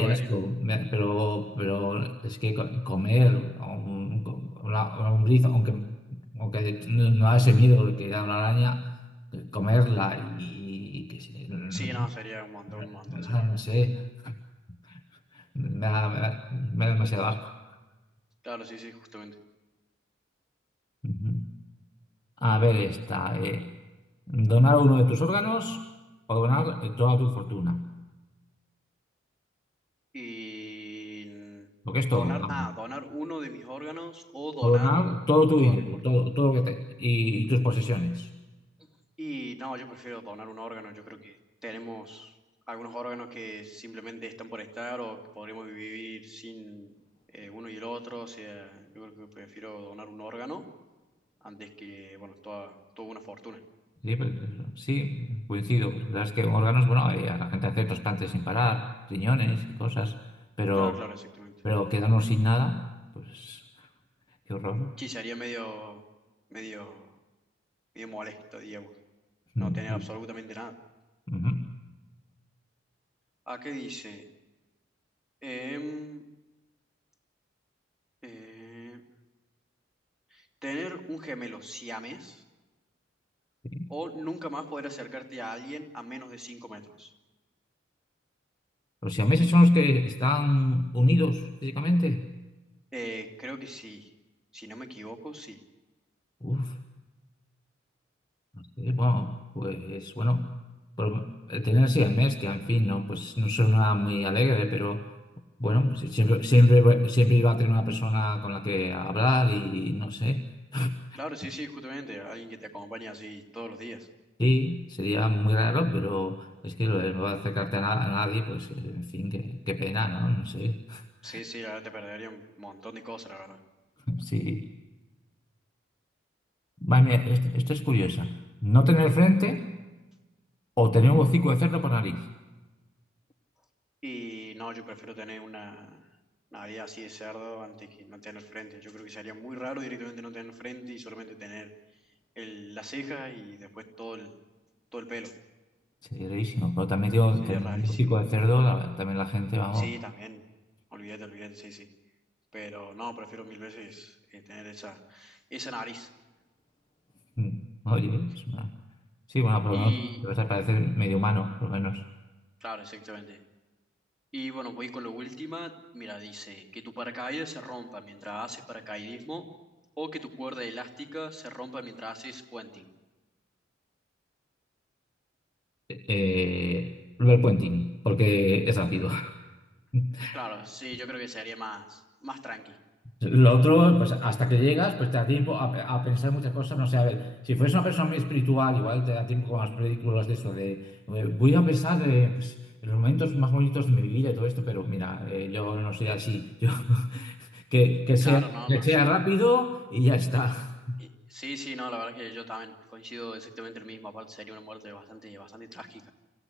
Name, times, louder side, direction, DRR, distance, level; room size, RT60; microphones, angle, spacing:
voice 1, 0.0-8.9 9.3-12.1 12.8-14.3 14.9-15.0 15.3-17.5 21.0-21.5 22.4-23.7 24.3-25.8 26.3-27.9 31.8-32.7 34.6-38.3 54.0-60.2 60.6-60.9 61.6-62.9 63.2-63.6 64.5-64.9 69.6-70.0 71.3-71.7 83.6-83.9 89.0-92.3 96.4-96.8 98.6-100.5 101.0-105.1 105.6-111.0 114.4-121.4 124.1-124.6 126.8-128.4 128.6-129.6 130.8-132.3 146.1-149.9 157.4-158.7 159.3-162.0 175.9-176.9 177.2-179.3 179.9-180.4 183.2-192.5 192.8-198.4 198.7-201.0, left 1 dB, 20° left, 2 dB, 1.1 m, -25 dB
voice 2, 11.7-13.4 18.4-19.4 30.1-31.7 32.1-34.9 35.6-35.8 39.2-41.4 41.6-42.3 42.7-46.9 47.3-50.6 51.4-53.6 60.7-61.5 65.0-66.0 66.5-67.1 67.9-68.9 69.6-70.7 73.5-74.2 75.4-76.3 78.2-79.0 80.3-82.4 83.9-87.1 92.9-94.1 94.5-95.6 111.2-114.1 121.2-123.6 134.0-136.0 136.5-141.7 142.4-144.3 144.9-145.3 147.4-148.2 149.7-150.4 150.9-151.9 152.5-156.1 159.7-160.2 162.6-163.4 164.3-169.5 170.0-172.9 180.3-182.8 198.2-199.1 201.0-206.1, equal, 5° right, 3 dB, 2.5 m, -40 dB
27.0 x 16.0 x 8.2 m, 1.1 s
head